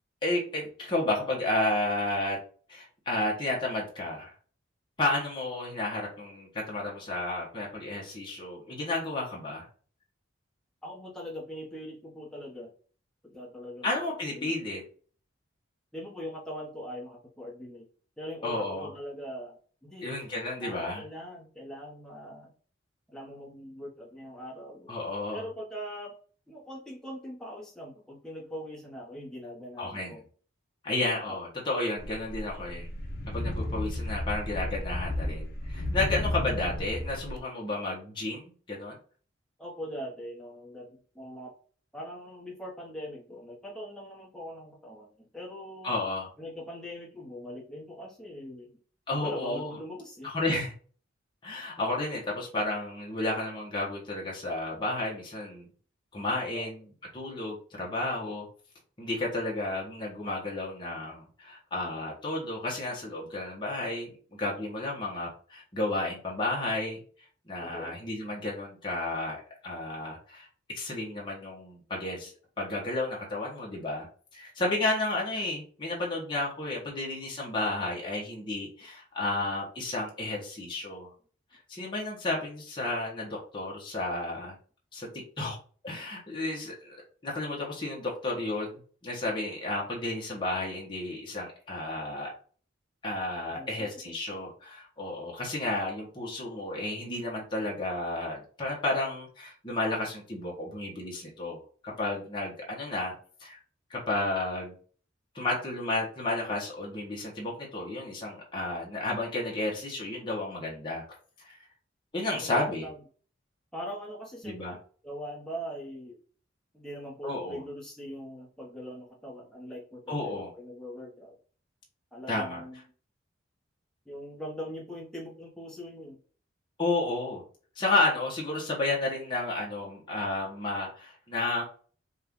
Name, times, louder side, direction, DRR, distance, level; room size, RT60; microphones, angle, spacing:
voice 1, 0.2-2.4 2.7-4.3 5.0-9.7 13.8-14.8 18.4-18.9 20.0-21.0 24.9-25.4 29.8-30.1 30.8-32.9 33.3-39.0 45.8-46.3 49.1-49.7 50.2-50.7 51.4-55.7 56.1-56.8 57.1-58.5 59.0-67.0 67.5-70.5 70.7-74.1 74.3-81.1 81.7-84.5 84.9-85.1 85.4-85.6 85.8-92.3 93.0-103.6 103.9-104.8 105.3-111.0 111.4-111.6 112.1-112.8 114.4-114.7 117.2-117.6 120.1-120.5 122.3-122.6 126.8-127.4 127.8-131.6, left 2 dB, 25° left, -4 dB, 1.1 m, -32 dB
voice 2, 10.8-12.7 13.2-14.5 15.9-17.9 18.2-20.1 20.6-22.5 23.1-25.0 25.3-26.1 26.5-30.2 31.3-31.4 39.6-41.5 41.9-45.9 46.4-48.8 49.2-50.3 56.5-56.7 67.6-68.0 93.5-93.9 112.4-113.0 113.7-116.2 116.7-121.4 122.1-122.8 124.0-126.2, equal, 5° left, -3 dB, 1.1 m, -41 dB
sound 1, 32.0-37.4, left 1 dB, 50° left, 0.8 m, -33 dB
4.3 x 2.5 x 3.6 m, 0.43 s
head